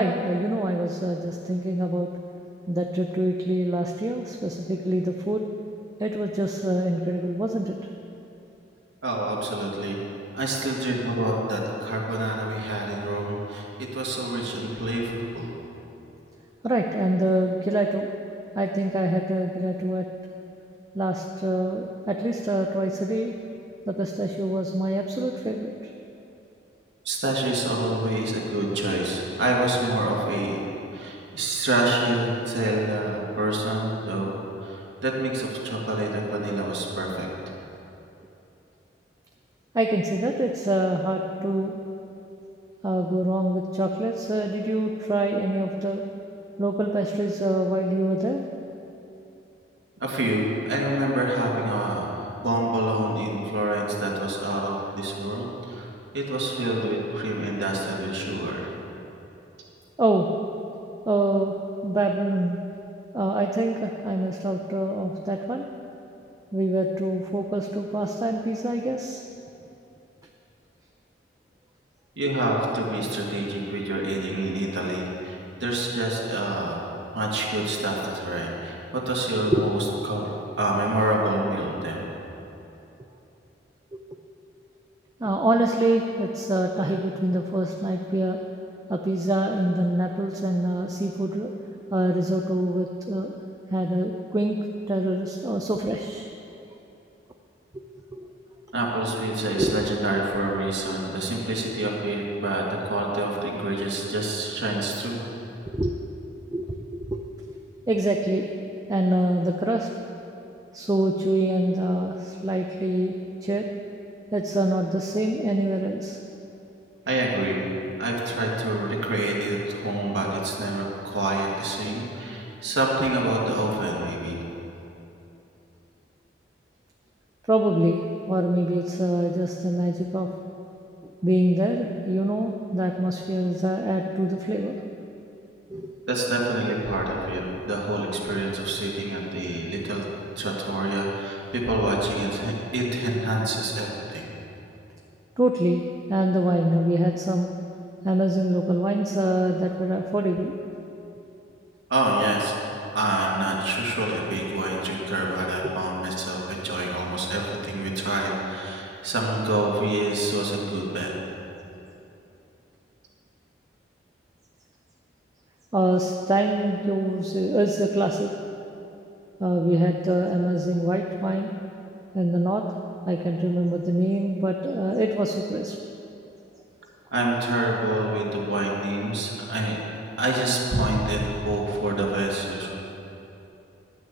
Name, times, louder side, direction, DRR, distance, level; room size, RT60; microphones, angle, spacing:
voice 1, 0.0-2.1 2.7-5.5 6.0-7.8 16.6-18.1 18.6-20.1 20.9-23.3 23.9-25.7 39.7-41.7 42.8-46.0 46.6-48.4 60.0-60.3 61.1-61.5 61.8-62.6 63.1-65.7 66.5-69.2 79.5-79.7 83.9-84.0 85.2-88.4 88.9-91.5 91.9-93.3 93.7-94.6 94.9-96.3 98.1-98.3 99.6-99.9 105.7-105.9 106.5-107.2 107.9-108.5 108.9-109.9 110.7-113.1 113.4-113.7 114.3-116.2 127.5-128.0 128.3-130.3 131.2-134.8 135.7-135.9 145.4-145.8 146.1-147.5 148.0-150.5 155.6-155.7 165.7-168.3 169.4-171.5 172.1-172.6 173.1-175.7, right 1 dB, 20° right, 2 dB, 0.5 m, -25 dB
voice 2, 9.0-10.0 10.3-13.7 13.9-15.5 27.1-30.6 30.9-34.3 34.6-37.3 50.0-58.7 72.2-76.8 77.1-82.1 98.7-105.2 117.1-117.6 118.0-124.4 136.1-140.0 140.4-144.3 151.9-152.5 152.9-161.1 177.1-179.8 180.2-182.8, right 1 dB, 80° right, -2 dB, 1.8 m, -27 dB
11.0 x 6.3 x 8.3 m, 2.9 s
head